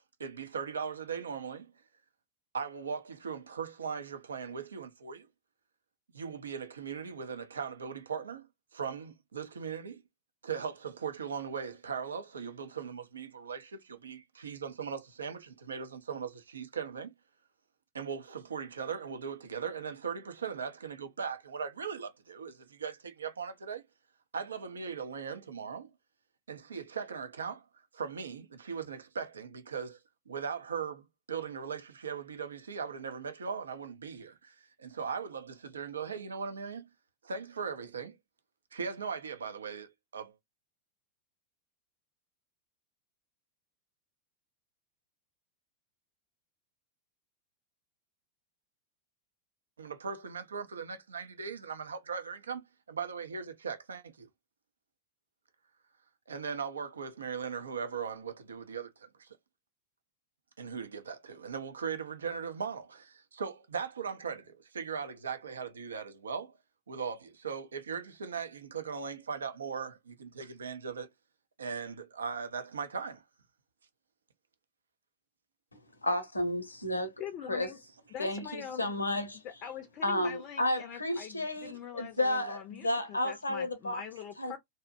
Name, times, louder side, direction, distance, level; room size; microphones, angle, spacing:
voice 1, 0.2-1.7 2.5-5.3 6.1-10.0 10.4-17.1 17.9-23.8 24.3-25.9 26.5-27.7 27.9-30.0 30.3-36.9 37.2-38.2 38.7-40.4 49.8-54.3 56.3-59.4 60.6-66.6 66.9-71.1 71.6-73.2, right 6 dB, 70° right, 0.5 m, -39 dB
voice 2, 76.0-77.1 77.5-77.7 78.2-79.4 80.0-84.0 84.4-84.5, left 1 dB, 80° left, 0.6 m, -32 dB
voice 3, 77.2-77.8 78.1-78.9 79.4-84.6, left 8 dB, 40° left, 0.4 m, -44 dB
2.6 x 2.1 x 2.4 m
figure-of-eight pair, 90°, 0 cm